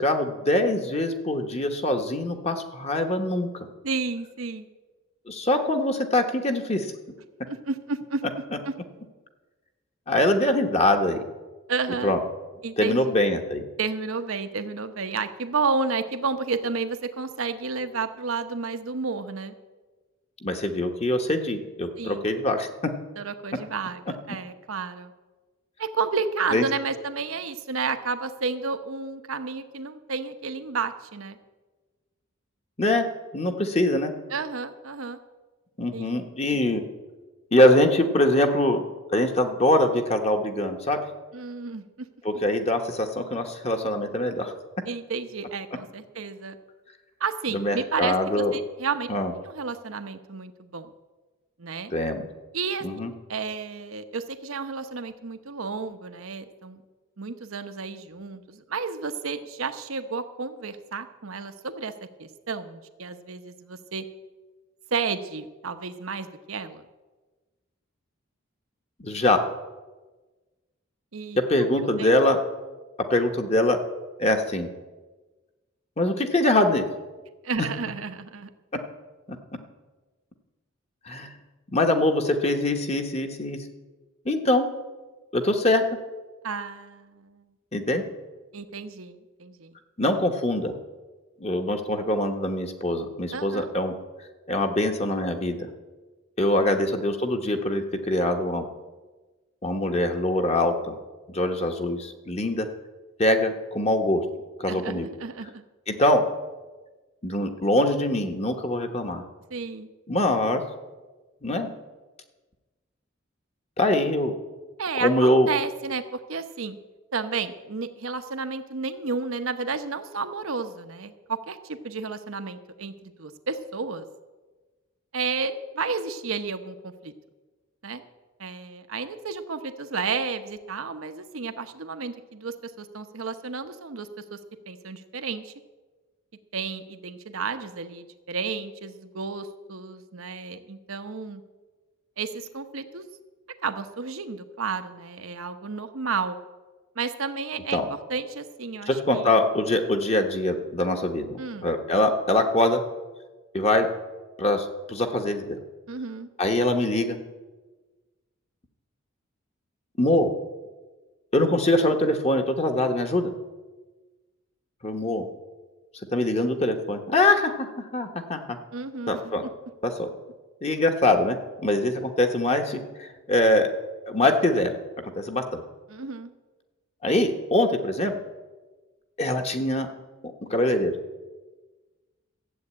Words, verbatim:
Ficava dez vezes por dia sozinho, não passo raiva nunca. Sim, sim. Só quando você tá aqui que é difícil. Aí ela deu a risada aí, e Aham, pronto, terminou entendi. bem essa aí. Terminou bem, terminou bem. Ah, que bom, né, que bom, porque também você consegue levar para o lado mais do humor, né. Mas você viu que eu cedi, eu Sim. troquei de vaga. Trocou de vaga. É, claro. É complicado, né, mas também é isso, né, acaba sendo um caminho que não tem aquele embate, né. Né, não precisa, né. Aham, aham. Sim. Uhum. E e a gente, por exemplo, a gente adora ver casal brigando, sabe. Hum. Porque aí dá uma sensação que o nosso relacionamento é melhor. Entendi. É, com certeza. No Assim, me parece que vocês mercado realmente têm hã. um relacionamento muito bom, né. Temos. E assim, Uhum. eh, eu sei que já é um relacionamento muito longo, né, são muitos anos aí juntos, mas você já chegou a conversar com ela sobre essa questão de que às vezes você cede, talvez mais do que ela? Já. E a E como que pergunta foi? dela a pergunta dela é assim: "Mas o que que tem de errado nele?". "Mas amor, você fez isso, isso, isso e isso". "Então, eu estou certa". Ah. Entende? Entendi, entendi. Não confunda, eu não estou reclamando da minha esposa, minha Aham. esposa é um é uma bênção na minha vida. Eu agradeço a Deus todo dia por ele ter criado uma uma mulher loura, alta, de olhos azuis, linda, cega, com mau gosto, casou comigo. Então, do longe de mim, nunca vou reclamar. Sim. Mas, né. Tá aí eu É, como eu acontece, né, porque assim, também, ne relacionamento nenhum, né, na verdade não só amoroso, né, qualquer tipo de relacionamento entre duas pessoas, eh, vai existir ali algum conflito, né. Eh, ainda que sejam conflitos leves e tal, mas assim, a partir do momento que duas pessoas estão se relacionando, são duas pessoas que pensam diferente, que têm identidades ali diferentes, gostos, né, então, esses conflitos acabam surgindo, claro, né, é algo normal. Mas também é é Então, importante, assim, eu deixa eu acho te que contar o dia o dia a dia da nossa vida. Hum. Eh, ela ela acorda e vai para as para os afazeres dela. Uhum. Aí ela me liga "Mô, eu não consigo achar meu telefone, eu estou atrasada, me ajuda?". Falei: "Mô, você está me ligando no telefone". Tá, Uhum. pronto, tá só. E engraçado, né, mas isso acontece mais de eh, mais do que zero, acontece bastante. Uhum. Aí, ontem, por exemplo, ela tinha um um cabeleireiro.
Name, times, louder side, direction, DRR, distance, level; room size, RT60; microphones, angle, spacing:
voice 1, 0.0-3.7 5.3-6.9 10.1-11.2 12.0-12.2 12.8-13.6 20.4-22.7 26.5-26.6 32.8-33.0 33.3-34.1 35.8-36.8 37.5-38.8 39.1-41.0 42.2-44.5 47.5-48.5 49.1-49.3 51.9-52.3 52.8-53.1 69.0-69.4 71.5-72.4 73.1-73.8 74.2-74.7 76.0-76.8 79.3-79.4 81.0-81.3 81.7-83.6 84.2-84.7 85.3-85.8 87.7-88.0 90.0-90.7 91.4-94.0 94.5-95.7 96.4-98.7 99.6-101.0 101.3-102.7 103.2-104.2 104.6-105.0 105.9-106.2 107.2-109.2 110.1-110.6 111.4-111.7 113.8-114.3 115.0-115.5 147.7-147.9 148.9-152.8 153.5-153.9 154.4-155.6 156.4-157.2 160.0-160.3 161.3-163.3 164.8-165.3 166.1-168.6 169.1-169.4 169.8-170.1 170.6-171.4 171.6-173.7 174.1-174.7 175.0-175.6 177.0-178.1 179.2-179.9 180.5-181.0, left 1 dB, 30° left, 5 dB, 1.1 m, -23 dB
voice 2, 3.8-4.7 7.5-8.2 8.7-8.8 11.7-12.2 12.6-13.2 13.8-19.5 22.0-22.3 23.2-25.1 25.8-31.4 34.3-35.2 35.9-36.7 41.3-42.1 44.8-46.6 47.2-49.1 49.3-50.9 51.6-51.9 52.5-52.9 53.3-56.8 57.2-64.1 64.9-66.9 71.1-71.4 72.0-72.1 77.4-78.5 86.4-87.5 88.5-89.7 93.3-93.7 96.6-96.9 104.7-105.6 109.5-109.9 114.8-116.8 117.1-124.0 125.1-127.1 127.8-128.0 128.4-134.4 134.7-135.5 136.5-141.4 142.2-143.1 143.6-146.4 147.0-147.8 148.1-149.3 151.4-151.7 155.9-156.3 168.7-169.3 175.9-176.3, right 4 dB, 85° right, 9 dB, 0.9 m, -31 dB
13.0 x 7.9 x 8.5 m, 1.3 s
head